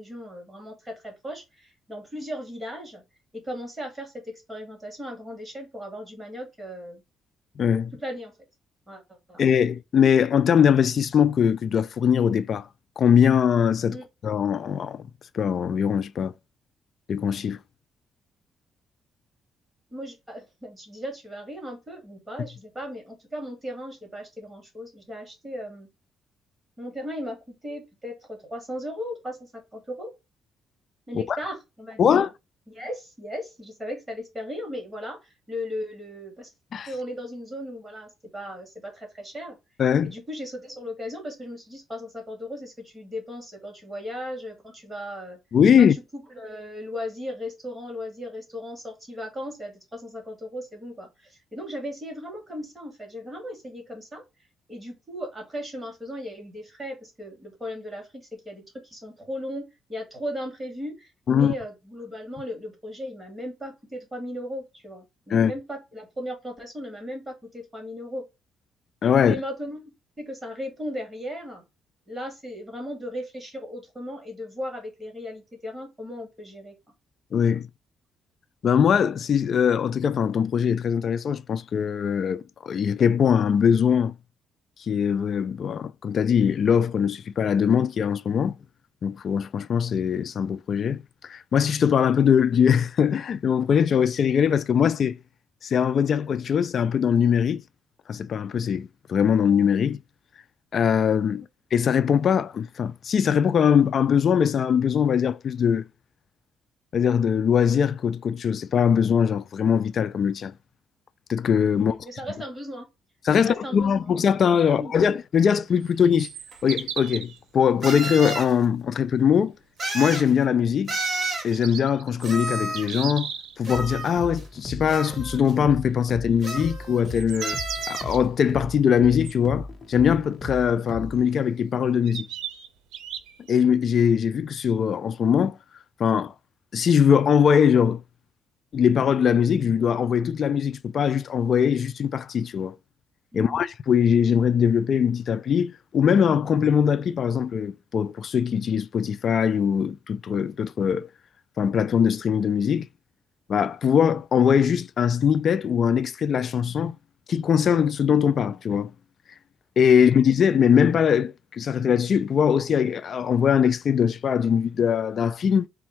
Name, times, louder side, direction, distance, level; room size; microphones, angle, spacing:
voice 1, 0.0-3.0 3.3-7.0 8.0-8.3 8.9-9.0 9.3-9.4 13.9-14.1 19.9-25.9 26.8-30.1 31.1-32.3 32.7-36.5 36.9-39.6 40.0-45.4 45.8-45.9 46.1-54.2 54.7-68.3 69.2-69.8 70.2-71.7 72.1-76.8 111.8-112.9 113.4-114.0 114.6-114.9 143.3-143.6, equal, 15° right, 2.1 m, -36 dB
voice 2, 7.6-7.9 9.4-12.7 13.0-15.1 15.3-16.3 17.1-17.6 31.1-31.4 32.0-32.3 36.7-36.9 39.8-40.1 45.5-46.0 61.3-61.5 65.3-65.5 69.0-69.4 77.3-77.7 78.6-84.2 84.9-88.5 89.0-95.2 95.6-97.6 98.1-100.0 100.7-101.5 101.7-105.9 106.9-110.5 111.3-112.0 113.2-116.3 116.6-119.6 119.9-121.0 121.4-123.3 123.6-127.6 127.9-132.3 133.5-135.6 136.0-136.3 136.7-138.0 138.7-142.8 143.3-151.1 151.6-152.9 153.5-157.0 157.3-158.9 159.8-165.7, left 7 dB, 55° left, 0.3 m, -21 dB
robin song, 115.7-117.4 121.2-123.6 127.0-128.2 129.2-129.3 131.1-131.2 132.0-133.5, right 8 dB, 90° right, 0.6 m, -35 dB
sound 1, 116.5-116.6 117.8-118.5 119.8-120.3 120.9-121.5 122.2-123.0 123.6-124.5 124.9-125.5 126.4-127.1 127.4-128.1, right 2 dB, 40° right, 2.0 m, -31 dB
sound 2, 123.7-131.4, left 2 dB, 35° left, 1.0 m, -37 dB
4.1 x 2.3 x 4.4 m
cardioid pair, 90°, 0 cm